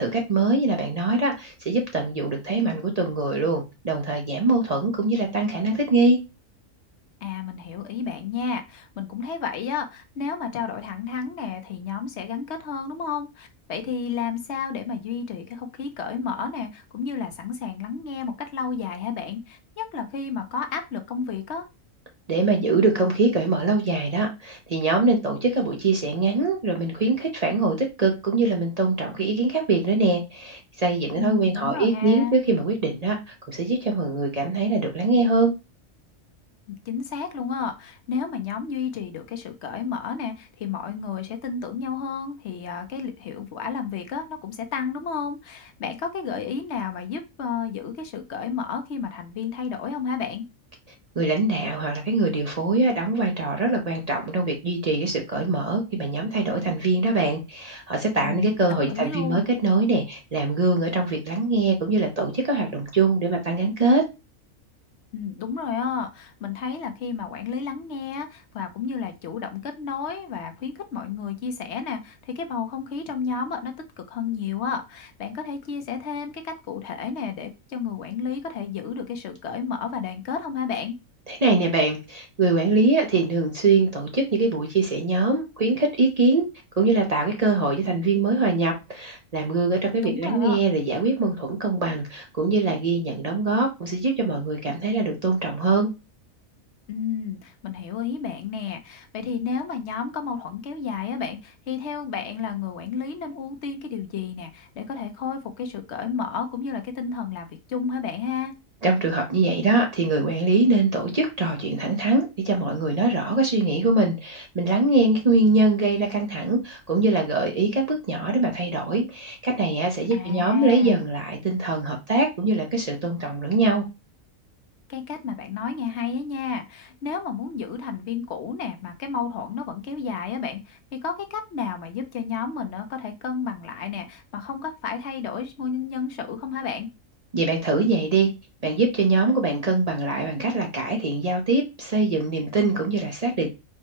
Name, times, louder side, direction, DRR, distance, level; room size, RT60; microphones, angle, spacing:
voice 1, 0.0-6.2 22.3-35.5 51.2-64.0 81.3-86.5 86.8-95.9 108.8-123.8 137.3-138.3 138.6-143.5, right 3 dB, 40° right, 2 dB, 0.5 m, -23 dB
voice 2, 7.2-21.7 31.2-32.4 36.7-50.5 58.2-59.5 65.1-81.0 90.0-90.6 96.9-108.5 120.1-121.0 124.9-136.9, left 6 dB, 65° left, 7 dB, 0.9 m, -31 dB
4.4 x 2.2 x 2.9 m, 0.26 s
omnidirectional pair, 1.4 m